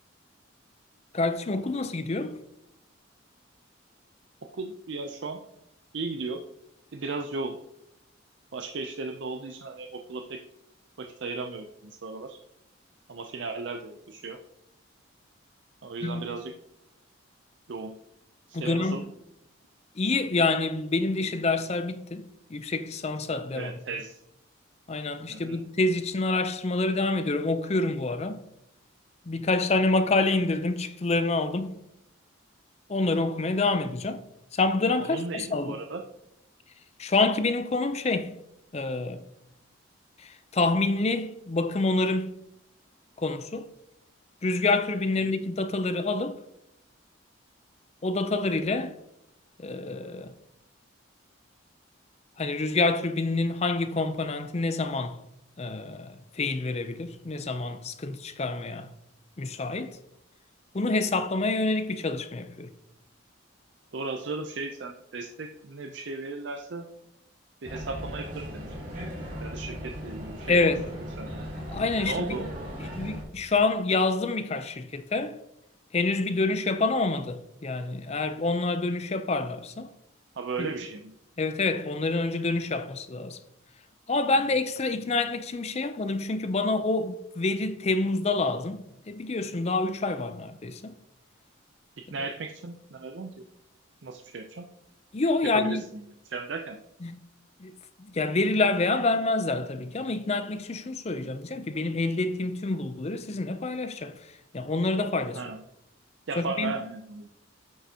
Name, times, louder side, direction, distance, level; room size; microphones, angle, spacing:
voice 1, 1.1-2.3 16.0-16.2 18.5-19.0 20.0-23.7 24.9-28.4 29.3-31.7 32.9-34.2 34.5-35.7 37.0-38.3 38.7-39.2 40.2-42.3 43.2-43.7 44.4-46.4 48.0-48.9 49.6-50.3 52.4-55.2 55.6-58.9 59.4-60.0 60.7-62.7 70.5-70.8 71.7-72.4 72.8-75.4 75.9-79.9 80.6-80.7 81.4-83.4 84.1-90.9 95.1-95.8 97.0-97.2 97.6-97.7 98.0-104.2 104.5-105.4 106.4-106.8, left 3 dB, 30° left, 0.5 m, -27 dB
voice 2, 4.5-5.4 5.9-6.4 6.9-7.6 8.5-10.4 11.0-12.4 13.1-14.4 15.8-16.5 17.7-18.0 18.5-19.0 23.5-24.2 25.3-25.6 35.0-36.0 45.2-45.3 63.9-66.9 67.6-68.9 69.4-70.6 71.2-71.4 72.0-72.5 80.4-81.1 92.0-93.4 94.0-94.7 95.4-96.8 105.3-105.6 106.3-107.3, right 3 dB, 60° right, 0.5 m, -36 dB
sound 1, 67.6-73.2, equal, 45° right, 2.7 m, -38 dB
9.3 x 5.9 x 2.8 m
head